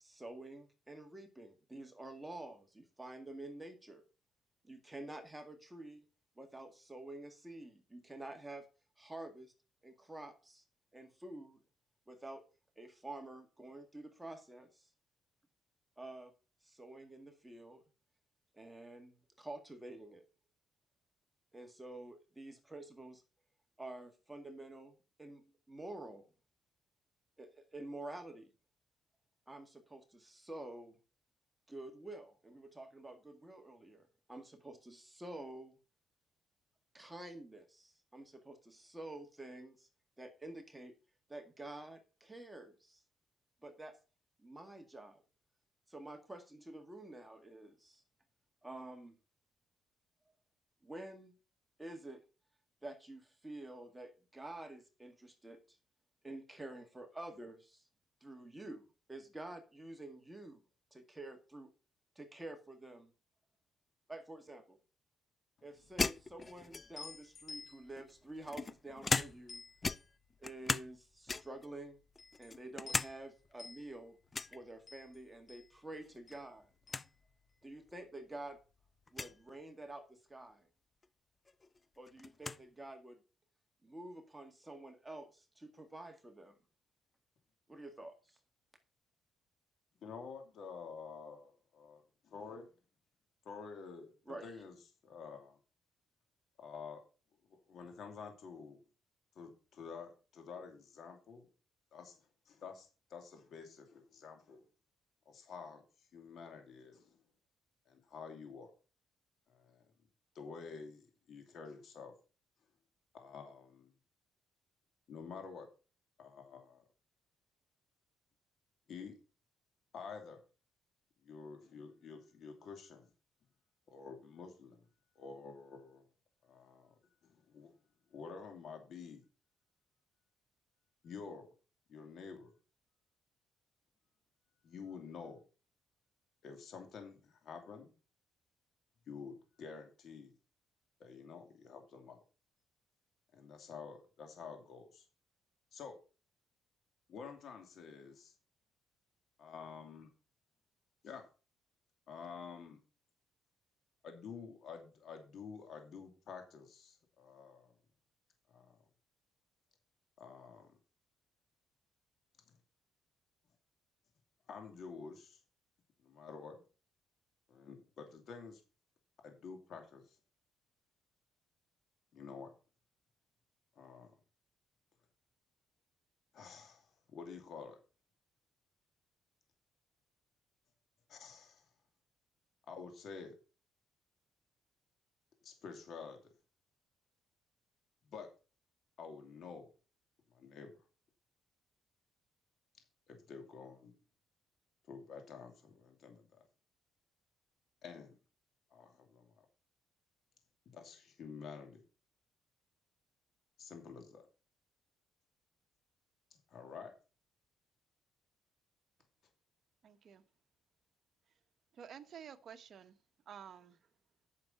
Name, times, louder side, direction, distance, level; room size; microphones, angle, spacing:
voice 1, 0.0-4.0 4.6-6.1 6.4-8.7 9.0-9.5 9.8-10.6 10.9-11.6 12.1-12.4 12.8-14.9 16.0-16.3 16.6-17.8 18.5-20.2 21.5-23.2 23.8-26.3 27.4-28.5 29.5-31.0 31.7-35.8 36.9-39.9 40.2-40.9 41.3-43.0 43.6-44.0 44.4-45.2 45.9-48.0 48.6-49.2 50.8-51.3 51.8-52.2 52.8-55.8 56.2-57.8 58.2-60.6 60.9-61.7 62.2-63.1 64.1-64.8 65.6-69.6 70.4-72.0 72.4-74.2 74.5-76.7 77.6-78.6 79.1-80.7 82.0-83.2 83.8-86.5 87.7-88.4 94.3-94.5, right 2 dB, 10° right, 1.9 m, -49 dB
sound 1, 65.7-78.0 78.3-79.3, left 3 dB, 50° left, 4.2 m, -55 dB
sound 2, 66.0-67.2 68.0-69.6 69.8-71.0 71.3-71.7 72.2-73.1 73.5-73.6 74.3-74.6 76.0-76.4 76.6-76.7 76.9-77.1 77.9-78.0 79.1-79.4 81.0-81.1 81.5-82.6, left 4 dB, 30° left, 0.5 m, -37 dB
voice 2, 90.0-92.7 93.4-94.8 95.0-95.6 96.6-97.0 97.7-98.8 99.4-101.5 101.9-104.6 105.3-105.8 106.1-107.2 107.9-108.7 109.5-109.8 110.3-112.1 113.1-113.9 115.1-115.7 116.2-116.8 118.9-119.2 119.9-120.4 121.2-123.1 123.9-124.8 125.1-126.0 126.4-127.0 127.2-127.7 128.1-129.2 131.0-131.5 131.9-132.5 134.6-135.4 136.4-137.9 139.1-140.3 141.0-142.2 143.3-145.0 145.7-146.0 147.1-148.3 149.4-150.1 151.0-151.2 152.1-152.8 154.0-157.7 158.5-158.8 160.2-160.7 164.5-165.4 166.0-166.6 167.5-168.6 169.2-170.2 172.1-172.5 173.8-174.1 176.3-177.8 181.1-181.7 182.7-183.4 185.4-186.3 188.0-188.3 189.0-189.7 190.3-190.8 193.1-194.0 194.9-196.4 197.8-198.1 198.7-199.5 200.7-201.8 203.6-204.3 206.5-206.9, left 5 dB, 65° left, 2.6 m, -50 dB
voice 3, 209.8-210.2 211.8-212.9 213.3-213.8, right 8 dB, 60° right, 1.0 m, -51 dB
9.4 x 6.6 x 5.6 m
cardioid pair, 90°, 0 cm